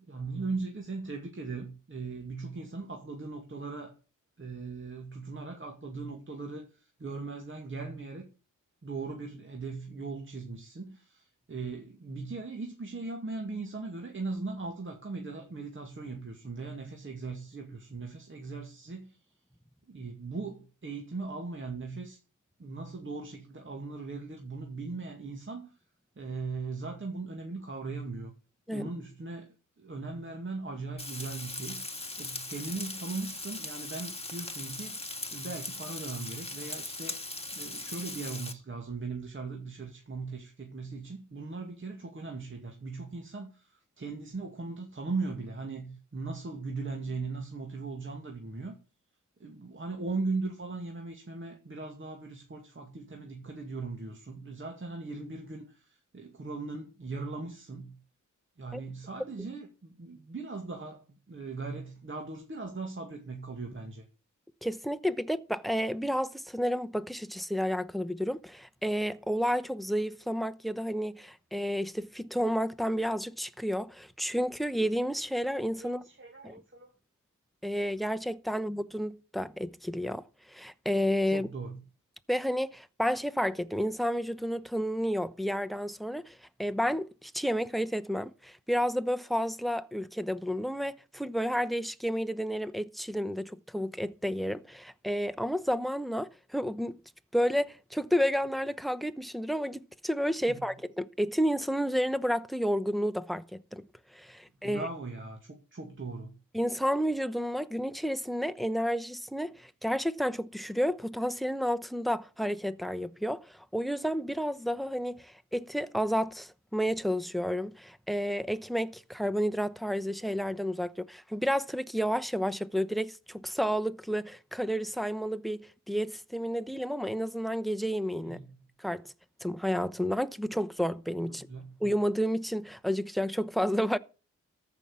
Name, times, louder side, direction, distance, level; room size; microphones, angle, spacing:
voice 1, 0.1-3.9 4.4-8.3 8.8-19.2 19.9-22.2 22.6-25.7 26.2-28.3 28.7-37.2 37.5-48.8 49.4-58.0 58.6-64.0 75.8-76.9 81.3-81.8 100.5-100.6 104.6-106.4 128.2-128.5 131.3-131.7, right 3 dB, 40° right, 2.2 m, -39 dB
Frying (food), 31.0-38.5, left 2 dB, 20° left, 1.9 m, -39 dB
voice 2, 64.6-76.1 76.4-76.6 77.6-81.5 82.3-97.0 97.3-103.9 104.1-104.9 106.5-128.4 128.8-129.0 129.4-131.5 131.8-134.0, equal, ahead, 0.9 m, -31 dB
14.0 x 5.8 x 6.9 m
cardioid pair, 65°, 32 cm